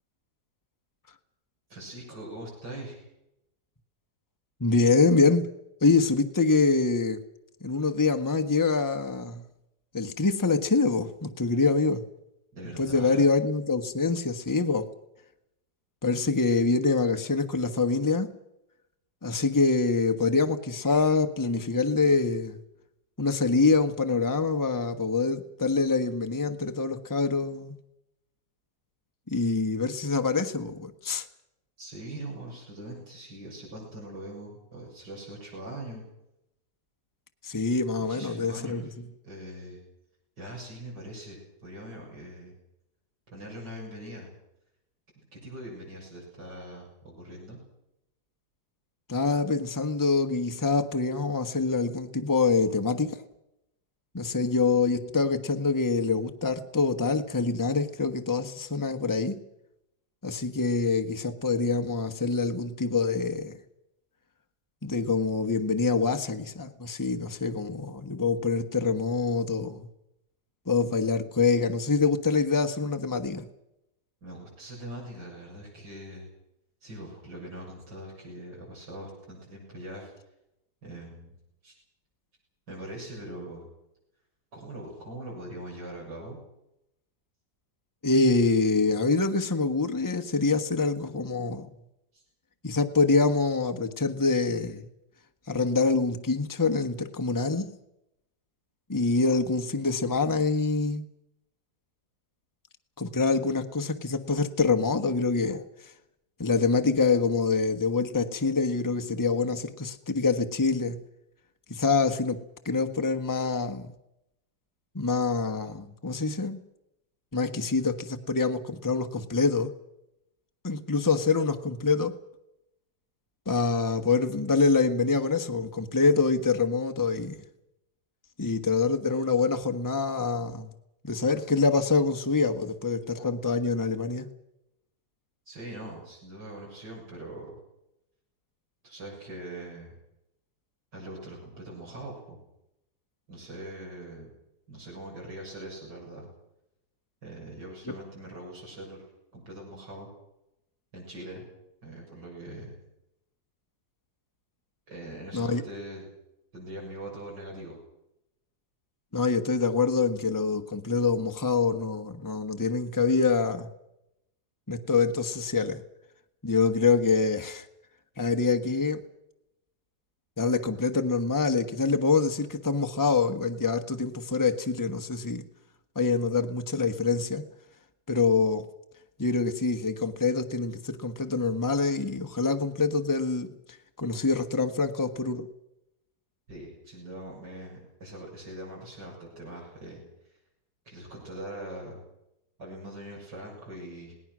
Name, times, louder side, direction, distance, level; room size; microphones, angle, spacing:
voice 1, 1.7-3.1 12.5-13.3 31.8-36.1 38.0-38.9 39.2-39.8 40.4-42.5 43.3-44.3 45.3-47.6 74.2-76.3 76.8-80.1 80.8-81.3 81.6-81.7 82.7-83.6 84.5-86.4 92.1-92.2 135.5-137.6 138.8-139.9 140.9-142.4 143.3-144.3 144.7-146.3 147.2-149.0 149.3-150.1 150.9-151.4 151.8-152.8 154.9-156.1 156.5-157.8 186.5-190.0 190.9-192.0 192.6-194.2, right 1 dB, 75° right, 7.8 m, -42 dB
voice 2, 4.6-5.5 5.8-7.2 7.6-9.4 9.9-12.0 12.8-14.9 16.0-18.3 19.2-22.6 23.2-27.7 29.3-31.2 37.4-38.9 49.1-53.2 54.1-59.4 60.2-63.6 64.8-69.9 70.7-73.4 88.0-91.7 92.6-94.9 95.5-97.7 98.9-101.0 103.0-105.6 106.4-111.0 111.7-113.9 114.9-116.6 117.3-119.7 120.6-122.2 123.5-127.4 128.4-130.7 131.0-134.3 155.3-155.6 159.1-163.7 164.7-165.8 166.4-167.7 168.2-169.0 170.4-175.4 175.9-177.4 178.1-178.6 179.2-183.5 184.0-185.5, left 4 dB, 10° left, 1.1 m, -25 dB
27.5 x 19.5 x 6.3 m
omnidirectional pair, 1.9 m